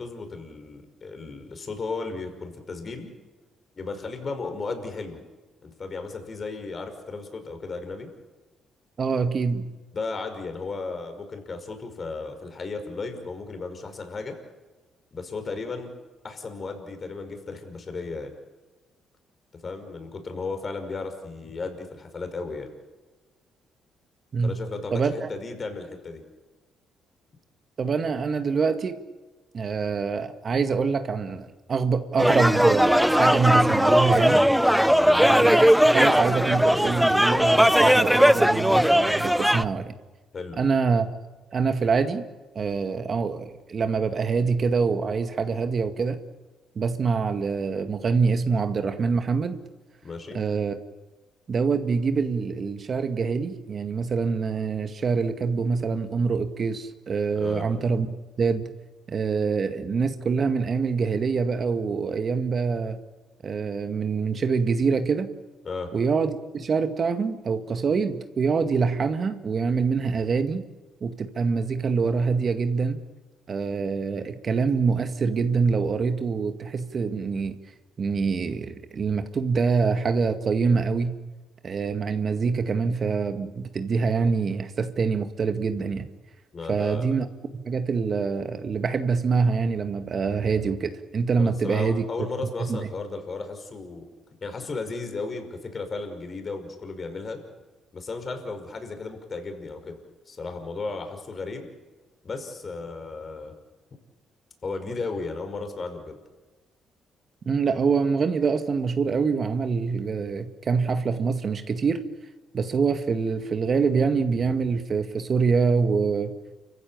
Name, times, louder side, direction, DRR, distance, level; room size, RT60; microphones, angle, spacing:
voice 1, 0.0-3.1 3.8-5.2 5.6-8.1 9.9-14.4 15.1-15.9 16.2-18.3 19.5-22.7 24.4-26.2 34.9-35.3 40.3-40.6 50.0-50.4 57.4-57.7 65.6-65.9 86.5-87.1 91.4-94.0 94.4-97.4 97.9-101.7 102.2-103.5 104.6-106.2, left 3 dB, 45° left, 6 dB, 5.6 m, -35 dB
voice 2, 9.0-9.7 24.3-24.5 24.9-25.3 27.8-29.0 29.5-34.4 35.2-39.9 40.6-41.2 41.5-42.2 42.5-46.2 46.8-49.6 50.3-50.8 51.5-58.1 58.4-58.7 59.1-63.0 63.4-65.3 65.9-70.6 71.0-73.0 73.5-77.6 78.0-81.2 81.6-86.1 86.7-87.3 87.5-92.3 92.6-92.9 107.5-112.0 112.5-116.3, right 5 dB, 50° right, 8 dB, 2.0 m, -25 dB
sound 1, 32.2-39.6, equal, ahead, 0.8 m, -19 dB
29.5 x 15.5 x 8.9 m, 1.2 s
hypercardioid pair, 55°, 0 cm